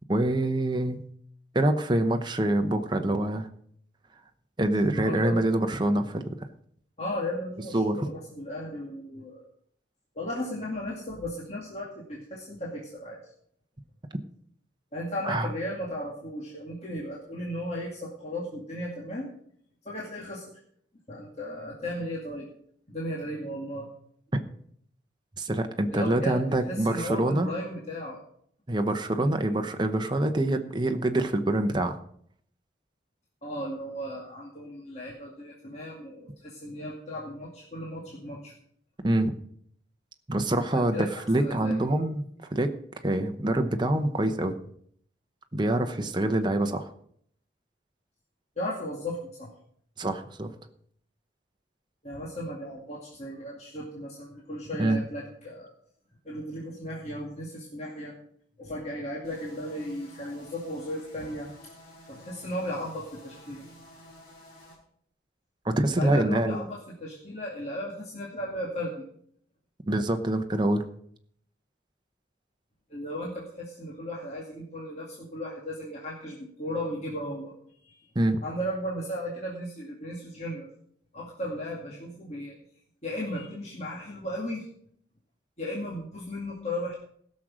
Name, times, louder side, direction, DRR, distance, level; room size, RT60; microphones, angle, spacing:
voice 1, 0.1-1.1 1.5-3.5 4.6-6.5 7.7-8.1 15.2-15.5 25.4-27.5 28.7-32.0 39.0-39.4 40.3-42.2 42.5-42.7 43.0-44.6 45.5-46.9 50.0-50.5 54.8-55.0 65.6-66.6 69.9-70.8 78.1-78.4, right 1 dB, 25° right, 6 dB, 0.9 m, -25 dB
voice 2, 4.9-5.4 7.0-9.4 10.2-13.2 14.9-19.3 19.8-20.4 21.1-22.5 22.9-23.9 25.9-28.2 29.5-29.6 33.4-38.5 40.7-42.0 48.6-49.5 52.0-55.7 56.2-58.2 58.6-61.5 62.1-63.7 65.9-69.0 72.9-77.5 77.8-78.0 78.4-80.7 81.1-82.6 83.0-84.7 85.6-86.9, equal, 35° left, -4 dB, 2.2 m, -36 dB
sound 1, 59.2-64.8, left 1 dB, 55° left, 4.4 m, -51 dB
16.0 x 6.4 x 6.2 m, 0.65 s
head